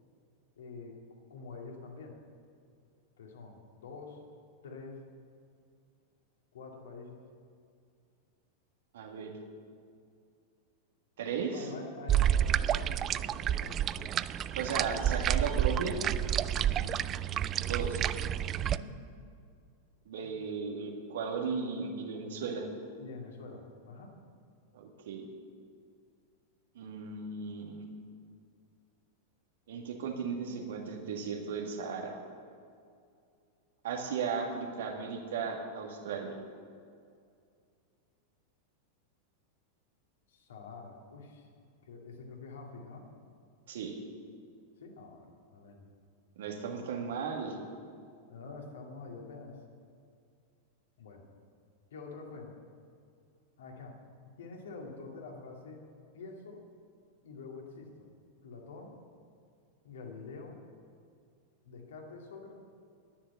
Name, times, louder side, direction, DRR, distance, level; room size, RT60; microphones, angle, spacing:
voice 1, 0.6-1.0 1.3-2.1 3.2-4.2 4.6-5.0 6.5-7.2 11.5-13.9 16.5-16.9 18.6-19.0 20.2-20.4 23.0-24.1 40.3-41.5 41.8-43.1 44.8-45.9 48.3-49.6 51.0-51.2 51.9-52.5 53.6-54.0 54.4-55.8 56.1-56.6 57.2-58.1 58.4-58.9 59.8-60.6 61.6-62.6, left 4 dB, 60° left, 1 dB, 2.3 m, -46 dB
voice 2, 8.9-9.4 11.2-11.7 14.6-16.0 17.6-18.1 20.1-22.7 24.7-25.3 26.8-27.9 29.7-32.1 33.8-36.4 43.7-44.0 46.4-47.6, right 5 dB, 60° right, 2 dB, 1.9 m, -36 dB
sound 1, 12.1-18.8, right 10 dB, 30° right, 0.3 m, -30 dB
10.5 x 10.0 x 7.9 m, 2.3 s
figure-of-eight pair, 90°, 0 cm